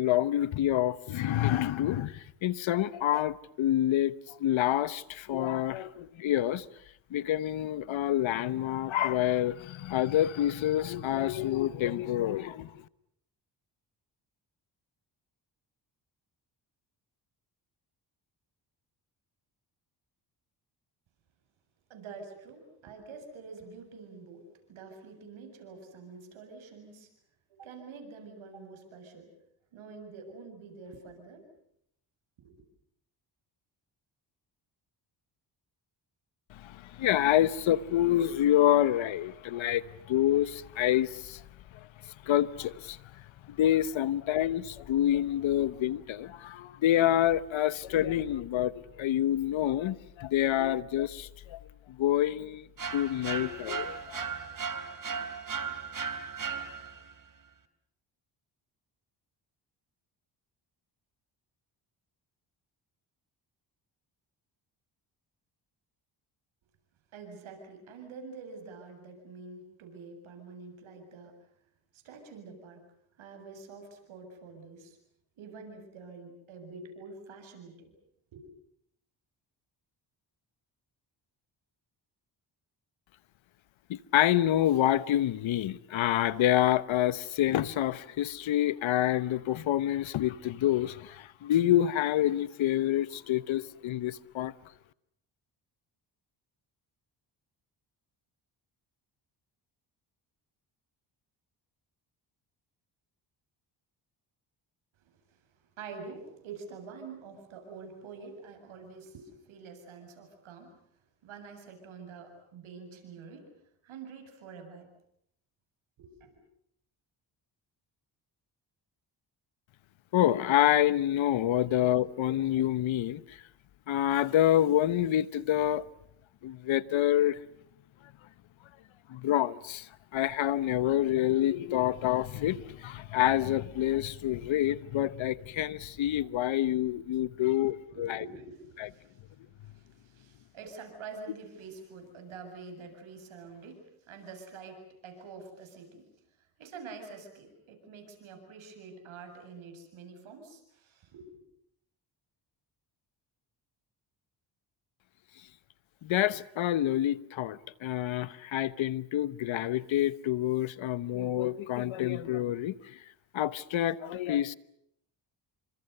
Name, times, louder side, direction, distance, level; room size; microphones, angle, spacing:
voice 1, 0.0-6.6 7.1-12.7 36.5-41.4 42.0-43.0 43.5-51.6 51.9-52.7 52.9-54.2 83.9-94.5 120.1-123.4 123.9-125.8 126.4-127.4 129.1-138.2 138.8-138.9 156.0-163.0 163.3-164.5, left 12 dB, 75° left, 1.2 m, -27 dB
voice 2, 21.9-27.1 27.5-29.3 29.7-31.5 32.4-32.6 67.1-71.4 71.9-72.9 73.2-75.0 75.4-77.9 78.3-78.4 105.3-105.4 105.8-110.8 111.2-113.5 113.8-114.9 116.0-116.4 137.9-139.2 139.6-146.1 146.4-151.4, right 4 dB, 85° right, 7.7 m, -47 dB
sound 1, 52.8-57.1, right 5 dB, 45° right, 3.2 m, -36 dB
29.0 x 26.0 x 6.8 m
cardioid pair, 70°, 47 cm